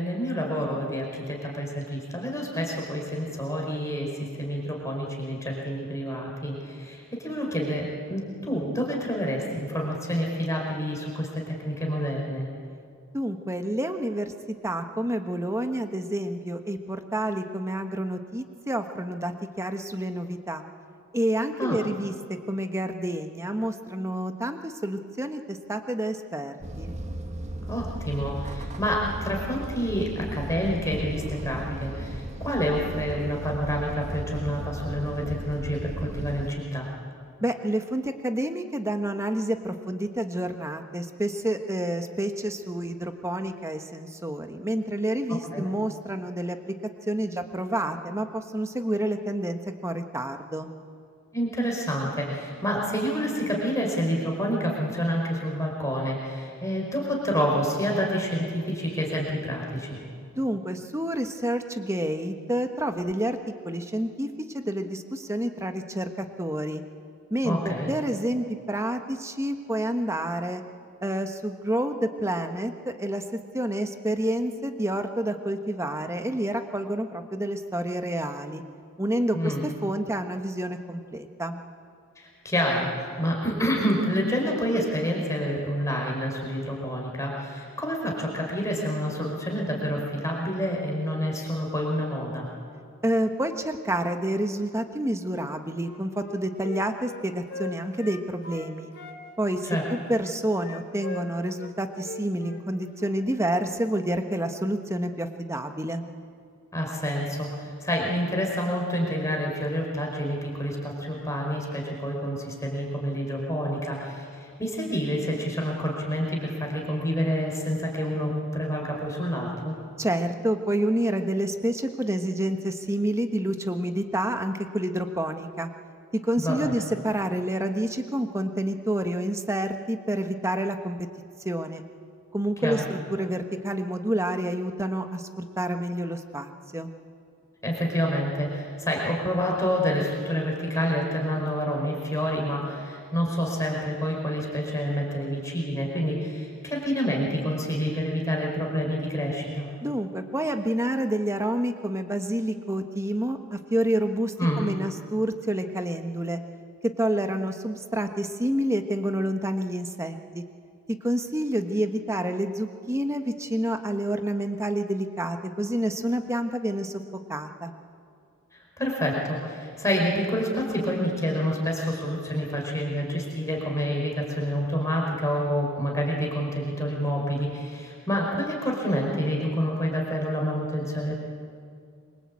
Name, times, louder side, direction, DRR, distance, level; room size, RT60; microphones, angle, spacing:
voice 1, 0.0-4.1 4.4-12.5 21.6-21.8 27.7-36.9 45.5-45.6 51.3-60.0 67.4-67.9 79.3-79.6 82.2-92.5 99.7-99.8 106.7-119.7 126.4-126.7 132.6-132.8 137.6-149.7 154.4-154.6 168.8-181.1, equal, 15° left, -1 dB, 4.8 m, -28 dB
voice 2, 13.1-14.3 14.6-20.6 21.1-22.1 22.5-26.9 37.4-46.7 47.1-50.7 60.4-63.4 63.6-66.8 67.3-70.6 71.0-78.6 79.0-81.6 93.0-98.9 99.4-106.1 120.0-125.7 126.1-131.0 131.4-131.8 132.3-136.9 149.8-156.4 156.8-160.4 161.0-167.0 167.3-167.7, right 1 dB, 15° right, 7 dB, 1.3 m, -29 dB
sound 1, 26.6-36.5, right 1 dB, 30° right, 1.2 m, -35 dB
Wind instrument woodwind instrument, 95.8-99.2 99.6-102.6 102.9-103.2, left 3 dB, 50° left, 2.4 m, -40 dB
26.0 x 23.5 x 8.6 m, 2.3 s
head